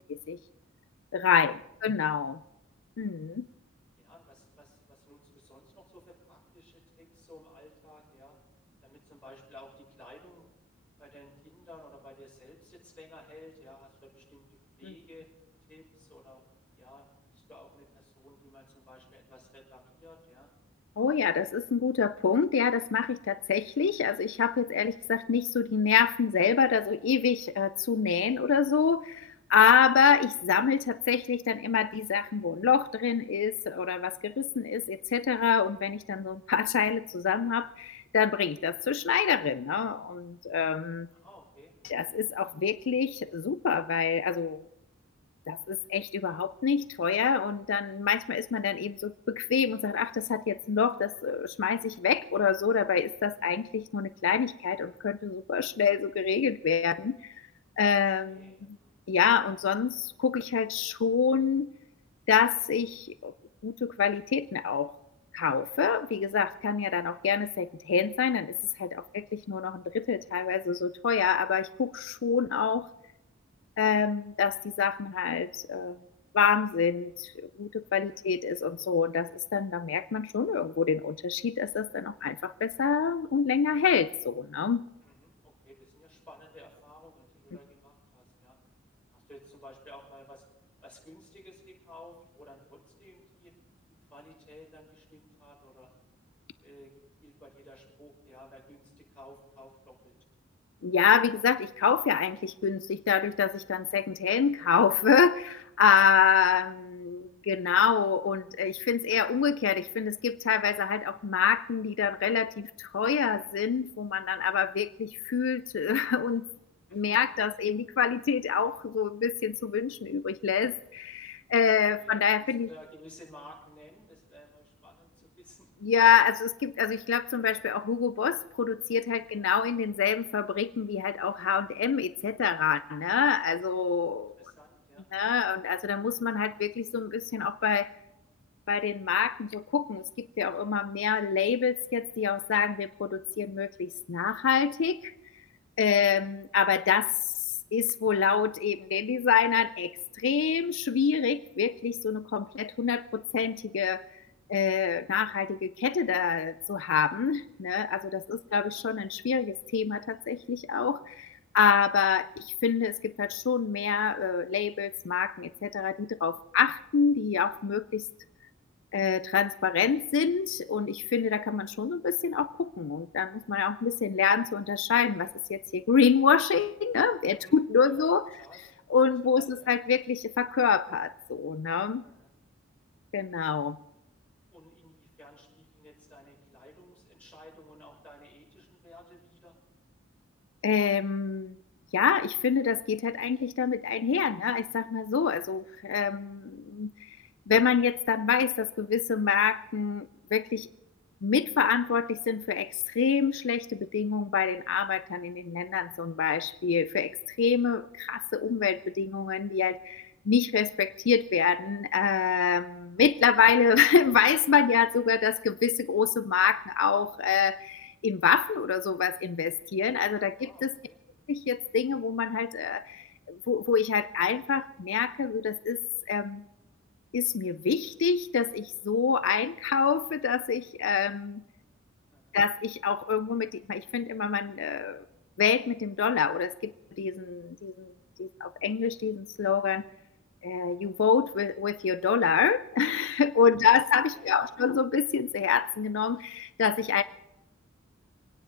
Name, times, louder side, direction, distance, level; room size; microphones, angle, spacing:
voice 1, 1.1-2.4 3.0-3.5 21.0-41.1 41.9-44.6 45.5-57.3 57.8-58.5 59.1-61.7 62.3-63.3 63.6-64.9 65.3-72.9 73.8-76.0 76.3-77.3 77.6-84.8 100.8-116.5 116.9-122.7 125.8-134.3 135.1-137.9 138.7-145.1 145.8-147.1 147.4-154.0 154.5-168.1 168.9-178.3 178.9-182.0 183.1-183.8 190.6-191.6 191.9-197.1 197.5-200.7 201.2-207.1 207.4-220.8 221.3-225.8 226.1-226.4 227.1-231.4 232.3-235.0 235.4-237.9 238.2-239.9 240.4-247.0, left 7 dB, 75° left, 0.4 m, -26 dB
voice 2, 4.0-8.4 8.8-10.5 11.0-14.5 14.7-15.3 15.7-16.4 16.8-17.1 17.3-20.5 41.1-42.0 53.4-53.5 58.0-59.0 69.1-69.4 78.1-78.4 85.0-88.6 89.1-90.4 90.8-93.5 94.1-95.9 96.6-96.9 97.2-100.1 103.9-104.1 116.9-117.2 122.0-125.7 129.1-129.4 134.4-135.0 157.4-157.7 158.4-158.8 168.2-168.3 177.3-178.1 178.4-178.6 179.0-179.7 182.0-182.3 184.5-189.6 206.0-206.3 220.1-221.2 232.1-232.4 243.4-243.8 244.1-244.5, left 1 dB, 10° left, 6.1 m, -54 dB
25.5 x 9.7 x 5.1 m
head